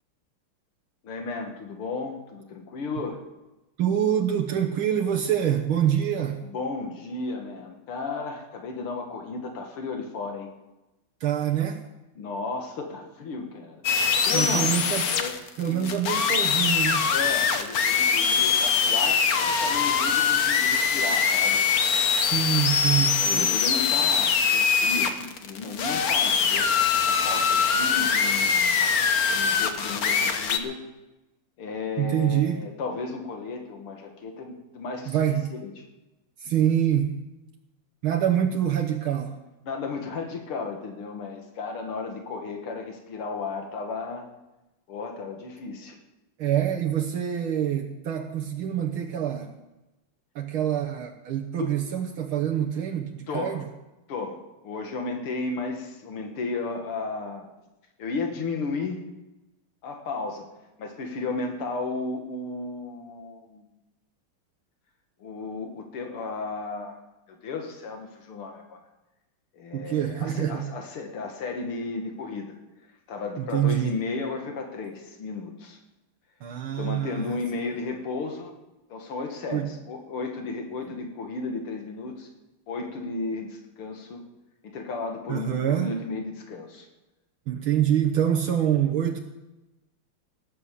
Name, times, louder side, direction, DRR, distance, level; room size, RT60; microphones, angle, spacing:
voice 1, 1.0-3.2 6.4-10.5 12.2-14.7 15.1-15.3 15.6-15.9 17.1-21.7 22.9-26.7 27.0-28.9 29.3-30.8 31.6-35.2 35.6-35.7 39.6-44.2 44.9-46.0 51.6-51.7 53.3-53.6 54.1-57.5 58.0-59.0 59.8-60.5 60.8-63.6 65.2-67.0 67.3-68.8 69.5-72.6 73.1-75.8 76.8-78.5 78.9-82.3 82.7-84.2 84.6-86.9, left 3 dB, 85° left, 3 dB, 2.7 m, -34 dB
voice 2, 3.8-6.4 11.2-11.8 14.3-15.1 15.6-17.1 22.2-23.5 32.0-32.6 35.1-35.5 36.4-37.1 38.0-39.4 46.4-49.6 50.4-53.7 69.7-70.6 73.4-73.9 76.4-77.3 79.5-79.7 85.3-85.9 87.5-89.2, right 10 dB, 75° right, 1 dB, 1.9 m, -25 dB
sound 1, 13.8-30.6, left 6 dB, 50° left, 1.3 m, -23 dB
18.5 x 8.9 x 7.1 m, 1.0 s
omnidirectional pair, 2.4 m